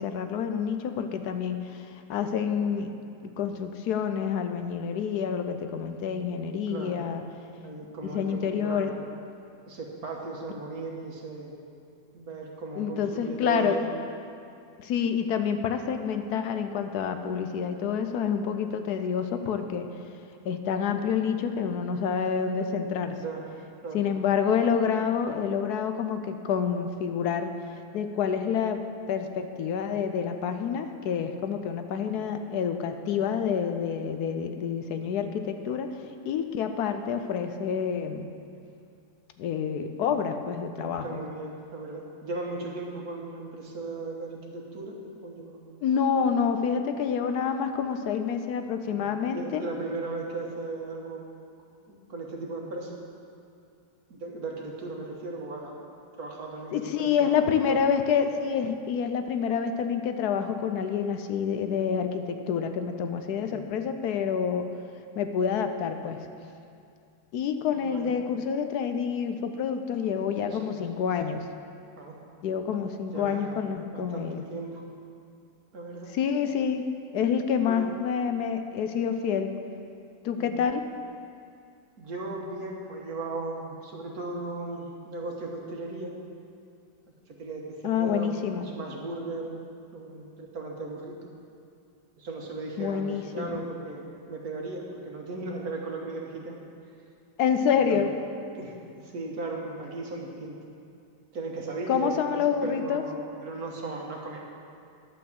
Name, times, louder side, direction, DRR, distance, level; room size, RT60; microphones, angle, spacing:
voice 1, 0.0-3.0 3.2-7.2 8.1-8.9 12.8-13.9 14.8-19.9 20.4-23.2 23.9-27.5 27.9-35.9 36.3-38.3 39.4-41.2 45.8-49.6 56.7-64.7 65.2-66.3 67.3-71.4 72.4-74.4 76.1-76.8 77.1-79.5 80.2-80.8 87.8-88.7 92.8-93.6 97.4-98.1 101.9-103.0, left 7 dB, 75° left, 7 dB, 1.2 m, -28 dB
voice 2, 6.7-7.1 7.6-9.0 9.7-11.5 12.1-13.8 23.1-23.4 23.8-24.0 40.8-45.7 48.9-51.3 51.9-52.9 54.1-57.8 63.5-63.7 67.8-68.1 70.2-70.8 72.0-72.2 72.7-72.8 73.1-74.8 75.7-76.1 77.7-78.0 80.4-80.5 82.0-86.2 87.3-89.5 89.9-91.2 92.2-96.6 97.7-98.1 98.6-100.6 101.3-104.4, right 3 dB, 60° right, -1 dB, 1.8 m, -37 dB
11.0 x 6.0 x 7.8 m, 2.4 s
omnidirectional pair, 1.8 m